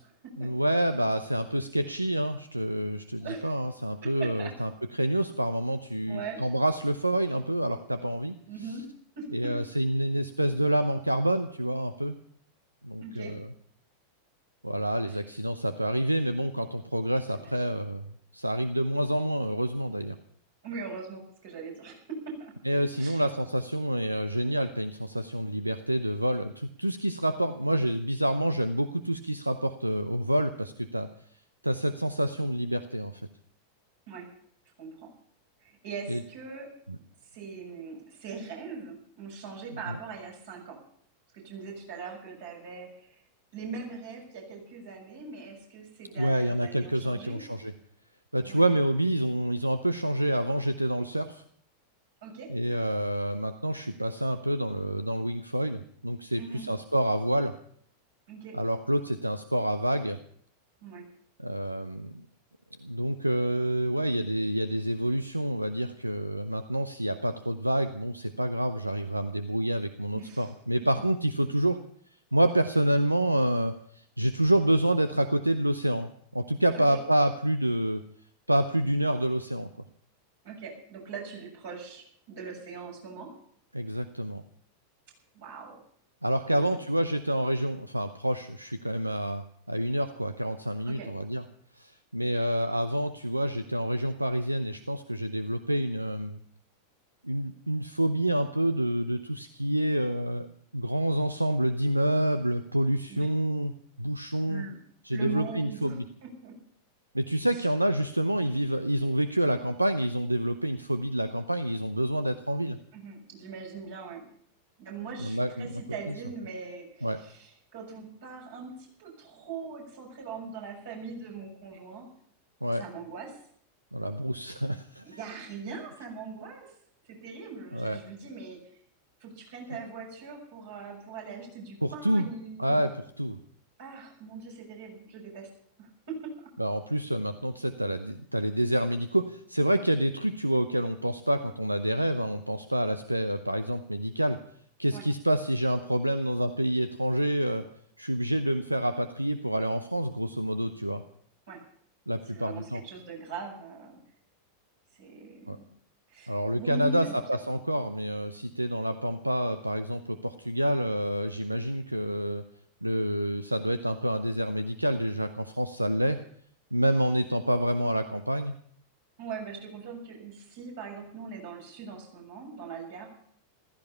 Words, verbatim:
Ouais, bah, c'est un peu sketchy, hein, je te je te dis pas, hein, c'est un peu, heu, tu es un peu craignos par moment, tu tu Ouais. embrasses le foil un peu alors que tu as pas envie Mmh et heu, mh. c'est une une espèce de lame en carbone, tu vois, un peu, donc heu OK. voilà, les accidents, ça peut arriver, mais bon, quand on progresse après, heu, ça arrive de moins en moins, heureusement d'ailleurs. Oui, heureusement, c'est ce que j'allais dire. Et heu, sinon la sensation est, heu, géniale, tu as une sensation de liberté, de vol, tout tout ce qui se rapporte moi, j'ai bizarrement, j'aime beaucoup tout ce qui se rapporte, heu, au vol parce que tu as tu as cette sensation de liberté, en fait. Ouais, je comprends et est-ce Et que ces, mmh, ces rêves ont changé par rapport à il y a cinq ans? Parce que tu me disais tout à l'heure que tu avais les mêmes rêves qu'il y a quelques années, mais est-ce que ces Ouais, il y dernières en a années ont quelques-uns qui ont changé? changé. Bah, tu vois, mes Oui. hobbies, ils ont ils ont un peu changé. Avant, j'étais dans le surf OK. et heu, maintenant, je suis passé un peu dans le dans le wing foil, donc c'est Mmh plus un mh. sport à voile OK. alors que l'autre, c'était un sport à vagues. Mouais. Hem, donc heu, ouais, il y a des il y a des évolutions. On va dire que maintenant, s'il y a pas trop de vagues, bon, c'est pas grave, j'arriverai à me débrouiller avec mon autre sport. Mais par contre, il faut toujours moi, personnellement, heu, j'ai toujours besoin d'être à côté de l'océan. En tout cas, pas OK. pas à plus de pas à plus d'une heure de l'océan, quoi. OK, donc là, tu vis proche de l'océan en ce moment? Exactement. Waouh! Alors qu'avant, tu vois, j'étais en région enfin proche, je suis quand même à à une heure quoi, quarante-cinq minutes, on va OK. dire. Mais heu, avant, tu vois, j'étais en région parisienne et je pense que j'ai développé une, hem, une une phobie un peu de de tout ce qui est, heu, grands ensembles d'immeubles, Oui. pollution, bouchons. Le J'ai le développé une monde. phobie. Mais tu sais qu'il y en a justement, ils vivent ils ont vécu à la campagne et ils ont développé une phobie de la campagne, ils ont besoin d'être en ville. Mmh mh. J'imagine bien, ouais. Bah, moi, je suis Ouais, très donc heu, ça citadine, mais ouais. quand on part un petit peu trop excentré, par exemple, dans la famille de mon conjoint, Ouais. ça m'angoisse. Dans la brousse. Il y a rien, ça m'angoisse, c'est terrible. Je je me Ouais. dis: «Mais il faut que tu prennes ta voiture pour, heu, pour aller acheter du Pour pain». tout, ouais, pour tout. Ah mon Dieu, c'est terrible, je déteste. Bah, en plus, heu, maintenant, tu sais, tu as la dé tu as les déserts médicaux. C'est vrai qu'il y a des trucs, tu vois, auxquels on pense pas quand on a des rêves, hein. On pense pas à l'aspect, heu, par exemple, médical. Qu'est-ce qui se Ouais. passe si j'ai un problème dans un pays étranger, heu, je suis obligé de me faire rapatrier pour aller en France, grosso modo, tu vois? Ouais, La si plupart vraiment du c'est quelque chose temps. de grave, heu, c'est Ouais. Alors le oui, Canada, ça passe encore, mais heu, si tu es dans la pampa, par exemple, au Portugal, heu, j'imagine que le ça doit être un peu un désert médical. Déjà qu'en France, ça l'est, même en n'étant pas vraiment à la campagne. Ouais, bah, je te confirme qu'ici, par exemple, nous, on est dans le sud en ce moment, dans l'Algarve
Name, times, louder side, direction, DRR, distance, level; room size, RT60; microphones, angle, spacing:
voice 1, 0.4-8.4 9.3-12.2 12.8-13.5 14.6-18.1 18.3-20.2 22.6-31.1 31.6-33.2 36.1-36.2 36.9-37.0 39.9-40.0 46.2-47.7 48.3-51.4 52.5-57.5 58.5-60.2 61.4-62.2 62.8-71.8 72.3-78.0 78.5-79.7 83.7-84.4 86.2-91.4 91.7-96.4 97.2-100.5 100.7-103.7 104.0-104.7 105.0-106.0 107.1-112.8 115.2-115.7 117.0-117.2 122.6-122.8 123.9-125.2 127.7-128.0 131.8-132.3 132.6-133.4 136.6-144.4 144.8-147.7 148.0-151.0 152.1-152.8 155.5-155.6 156.3-162.4 162.8-166.2 166.7-168.5, right 1 dB, 85° right, 11 dB, 0.7 m, -28 dB
voice 2, 3.2-3.5 4.0-4.5 6.1-6.4 8.5-8.9 9.2-9.6 13.0-13.4 15.1-15.2 17.4-17.8 20.6-22.5 23.0-23.2 34.1-34.3 34.8-35.1 35.6-36.7 37.3-40.8 41.3-43.2 43.5-47.4 48.5-48.7 52.2-52.5 56.4-56.7 58.3-58.6 60.8-61.1 70.1-70.5 76.7-77.0 80.4-83.4 85.3-85.8 86.5-86.6 90.9-91.1 103.1-103.3 104.5-104.8 105.1-106.6 107.5-107.6 112.9-114.3 114.8-122.1 122.7-123.4 125.0-126.7 127.1-128.7 129.2-132.9 133.8-135.5 135.8-136.4 144.9-145.1 151.5-151.6 152.3-154.0 155.0-155.7 156.1-157.2 169.2-173.1, right 5 dB, 55° right, 0 dB, 6.9 m, -41 dB
15.5 x 14.5 x 5.6 m, 0.63 s
figure-of-eight pair, 90°, 0 cm